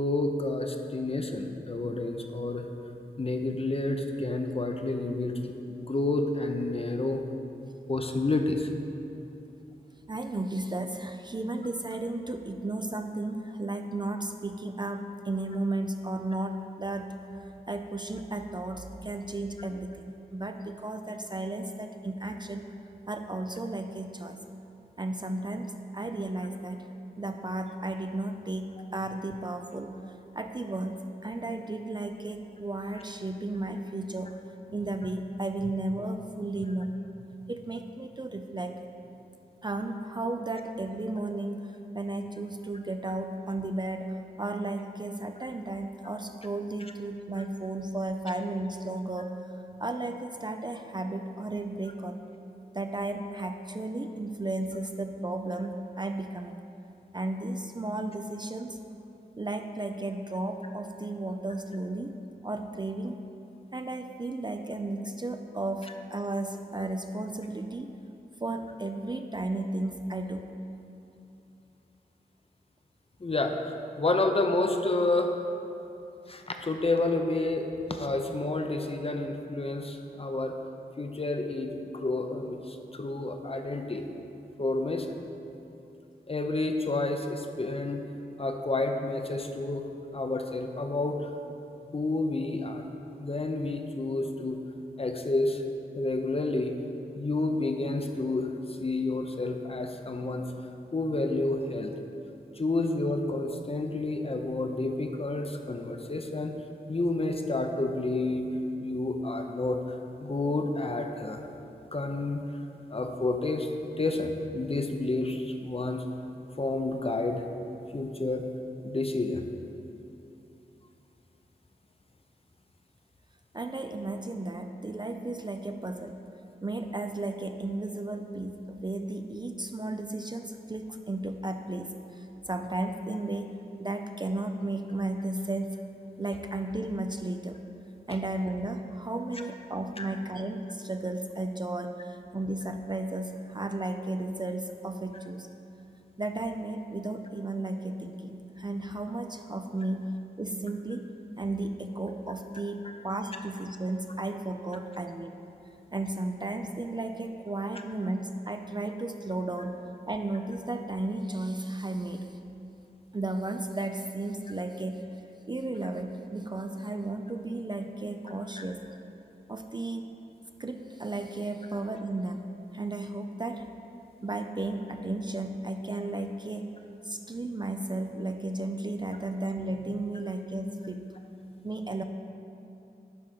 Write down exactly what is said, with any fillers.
Procrastination avoidance or neglects can quietly limit growth and narrow possibilities. I noticed that even deciding to ignore something like not speaking up in a moment or not that I pushing a thoughts can change everything. But because that silence, that inaction are also like a choice. And sometimes I realize that the path I did not take are the powerful at the ones and I did like a quiet shaping my future in the way I will never fully know. It makes me to reflect on how that every morning when I choose to get out on the bed or like a certain time or scroll the through my phone for five minutes longer or like a start a habit or a break on that I actually influences the problem I becoming and these small decisions like like a drop of the water slowly or craving and I feel like a mixture of ours a responsibility for every tiny things I do. Yeah, one of the most uh, suitable way a small decision influence our future is grow is through identity formation. Every choice sends a quiet message to ourselves about who we are. When we choose to exercise regularly, you begin to see yourself as someone who value health. Choose your constantly avoid difficult conversation. You may start to believe you are not good at uh, confrontation. These beliefs once formed guide future decision. And I imagine that the life is like a puzzle, made as like an invisible piece where the each small decisions clicks into a place. Sometimes in way that cannot make my the sense like until much later. And I wonder how many of my current struggles, a joy, and the surprises are like a results of a choice that I made without even like a thinking, and how much of me is simply and the echo of the past decisions I forgot I made. And sometimes in like a quiet moments, I try to slow down and notice the tiny choice I made, the ones that seems like a irrelevant because I want to be like a cautious of the script like a power in them and I hope that by paying attention I can like a still myself like a gently rather than letting me like a sweep me along.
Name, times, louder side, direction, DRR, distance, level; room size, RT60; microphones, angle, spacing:
voice 1, 0.0-2.7 3.2-7.2 7.9-8.7 73.2-75.3 76.3-80.5 81.0-84.0 84.6-85.2 86.3-88.0 88.4-89.8 90.1-91.4 91.9-92.8 93.2-94.6 95.0-95.6 95.9-96.7 97.1-100.5 100.9-101.9 102.6-106.5 106.9-108.5 108.8-109.8 110.2-111.4 111.9-112.5 112.9-113.7 114.0-116.0 116.6-117.5 117.9-118.5 118.8-119.5 140.0-140.1 152.8-153.0 168.6-168.7, left 2 dB, 35° left, 5 dB, 0.6 m, -30 dB
voice 2, 10.1-22.6 23.1-24.4 25.0-26.9 27.2-30.0 30.3-34.4 34.7-36.9 37.5-38.8 39.6-49.4 49.8-52.2 52.7-56.6 57.1-58.8 59.4-62.1 62.4-63.2 63.7-67.9 68.4-70.5 123.5-126.2 126.6-135.8 136.2-137.6 138.1-145.5 146.2-151.1 151.4-155.4 155.9-159.8 160.1-162.3 163.1-165.0 165.5-168.8 169.5-170.1 170.6-172.5 172.7-173.7 174.2-176.7 177.0-181.1 181.6-182.0, right 2 dB, 25° right, 6 dB, 0.4 m, -34 dB
9.9 x 3.6 x 5.8 m, 2.8 s
wide cardioid pair, 65°, 17 cm